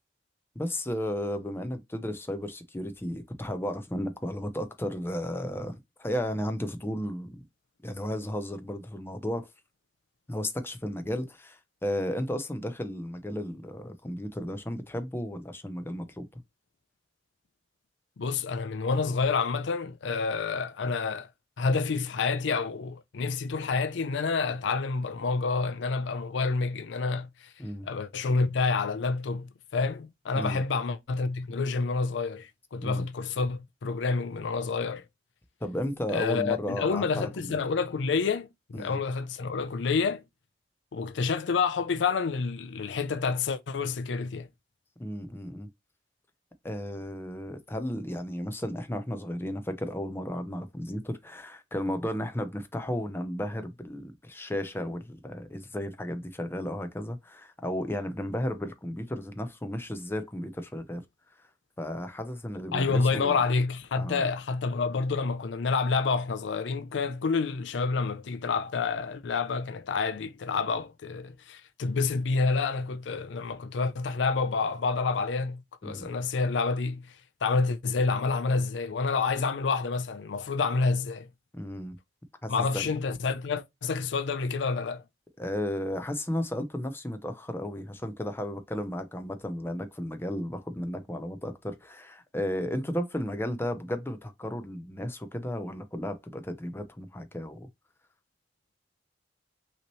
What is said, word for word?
بس آه، بما انك بتدرس سايبر سيكيورتي كنت حابب اعرف منك معلومات اكتر. آه، الحقيقه يعني عندي فضول، يعني وعايز اهزر برضه في الموضوع او استكشف المجال. آه، انت اصلا داخل مجال الكمبيوتر ده عشان بتحبه ولا عشان مجال مطلوب؟ بص، انا من وانا صغير عامه آه، انا هدفي في حياتي او نفسي طول حياتي ان انا اتعلم برمجه، ان انا ابقى مبرمج، ان انا مم. ابقى الشغل بتاعي على اللابتوب. فاهم؟ انا مم. بحب عامه التكنولوجيا من وانا صغير، كنت باخد مم. كورسات بروجرامينج من وانا صغير. طب امتى اول آه، من مره اول ما قعدت على دخلت السنه اولى كمبيوتر؟ كليه من اول مم. ما دخلت السنه اولى كليه واكتشفت بقى حبي فعلا لل- للحته بتاعت السايبر سيكيورتي يعني. مم. مم. آه، هل يعني مثلا احنا واحنا صغيرين، انا فاكر اول مره قعدنا على الكمبيوتر كان الموضوع ان احنا بنفتحه وننبهر بال- بالشاشه وازاي الحاجات دي شغاله وهكذا، او يعني بننبهر بالكمبيوتر ذات نفسه مش ازاي الكمبيوتر شغال. فحاسس ان اللي ايوه، الله ينور بيدرسوا عليك. اه. حتى حتى برضه لما كنا بنلعب لعبه واحنا صغيرين، كانت كل الشباب لما بتيجي تلعب تع- لعبه كانت عادي بتلعبها وبتتبسط بيها. لا، انا كنت لما كنت بفتح لعبه وبقعد العب عليها كنت بسال نفسي هي اللعبه دي اتعملت ازاي، اللي عملها عملها ازاي، وانا لو عايز اعمل واحده مثلا المفروض اعملها ازاي. امم ما حاسس اعرفش انت زيك. سالت نفسك السؤال ده قبل كده ولا لا؟ أه حاسس ان انا سالته لنفسي متاخر قوي، عشان كده حابب اتكلم معاك عامه بما انك في المجال باخد منك معلومات اكتر. أه انتوا طب في المجال ده بجد بتهكروا الناس وكده، ولا كلها بتبقى تدريبات ومحاكاه و...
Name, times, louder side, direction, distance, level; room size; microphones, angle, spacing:
voice 1, 0.6-7.4 7.8-9.5 10.3-16.3 27.6-27.9 30.3-30.6 32.8-33.0 35.6-37.6 38.7-39.0 45.0-45.7 46.6-61.0 61.8-63.4 64.0-64.2 75.8-76.1 81.5-82.0 82.4-82.9 85.4-97.7, left 1 dB, 15° left, 0.6 m, -34 dB
voice 2, 18.2-21.3 21.6-27.5 27.8-35.0 36.1-40.2 40.9-44.5 62.7-77.1 77.4-81.3 82.5-85.0, left 4 dB, 80° left, 0.5 m, -28 dB
5.6 x 3.0 x 3.1 m
head